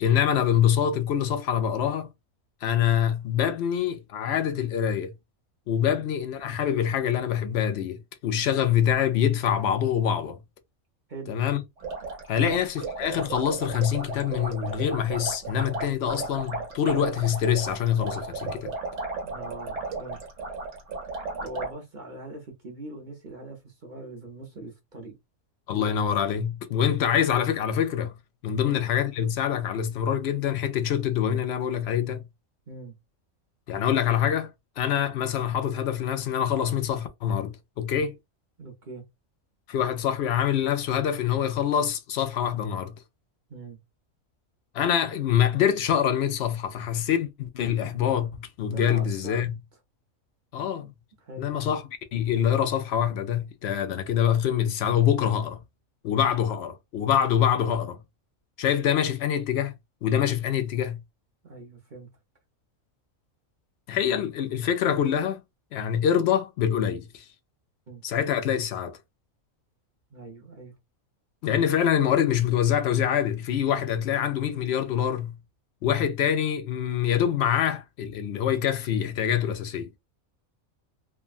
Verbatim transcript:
انما انا بانبساطي بكل صفحه انا بقراها. انا ببني عاده القرايه، وببني ان انا حابب الحاجه اللي انا بحبها ديت، والشغف بتاعي بيدفع بعضه بعضا. حلو. تمام. هلاقي نفسي في الاخر خلصت ال خمسين كتاب من غير ما احس، انما التاني ده اصلا طول الوقت في ستريس عشان يخلص ال خمسين كتاب. اه فهمت. هو بص على الهدف الكبير ونسي الهدف الصغير اللي في النص اللي في الطريق. الله ينور عليك. وانت عايز على فكره، على فكره من ضمن الحاجات اللي بتساعدك على الاستمرار جدا حته شوت الدوبامين اللي انا بقول لك عليه ده. مم. يعني اقول لك على حاجه، انا مثلا حاطط هدف لنفسي ان انا اخلص مية صفحه النهارده، اوكي. اوكي. في واحد صاحبي عامل لنفسه هدف ان هو يخلص صفحه واحده النهارده. مم. انا ما قدرتش اقرا ال مية صفحه، فحسيت بالاحباط ده والجلد اتعصبت. الذات. اه. حلو. انما صاحبي اللي يقرا صفحه واحده ده ده, ده انا كده بقى في قمه السعاده، وبكره هقرا، وبعده هقرا، وبعده وبعده هقرا. شايف ده ماشي في انهي اتجاه وده ماشي في انهي اتجاه؟ ايوه فهمت. هي ال- ال- الفكره كلها يعني ارضى بالقليل، مم. ساعتها هتلاقي السعاده. ايوه ايوه. لان فعلا الموارد مش متوزعه توزيع عادل. في واحد هتلاقي عنده مية مليار دولار، واحد تاني مم، يا دوب معاه ال- اللي هو يكفي احتياجاته الاساسيه.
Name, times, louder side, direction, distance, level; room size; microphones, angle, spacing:
voice 1, 0.0-2.1 2.6-5.1 5.7-10.4 11.3-11.6 12.3-18.7 25.7-28.1 28.4-32.2 33.7-34.5 34.8-38.1 39.7-42.9 44.7-49.5 50.5-50.9 51.4-51.8 52.1-55.6 56.0-58.0 58.6-59.7 60.0-61.0 63.9-65.4 65.7-67.2 68.0-69.0 71.4-75.4 75.8-79.9, left 9 dB, 65° left, 0.7 m, -25 dB
sound 1, 11.8-21.7, right 3 dB, 60° right, 1.2 m, -35 dB
voice 2, 19.2-20.3 21.4-25.1 28.6-28.8 32.7-32.9 38.6-39.0 43.5-43.8 48.7-49.5 50.8-50.9 51.2-51.5 61.4-62.1 67.9-68.0 70.1-70.7, right 2 dB, 45° right, 0.7 m, -41 dB
3.3 x 2.1 x 2.4 m
omnidirectional pair, 1.4 m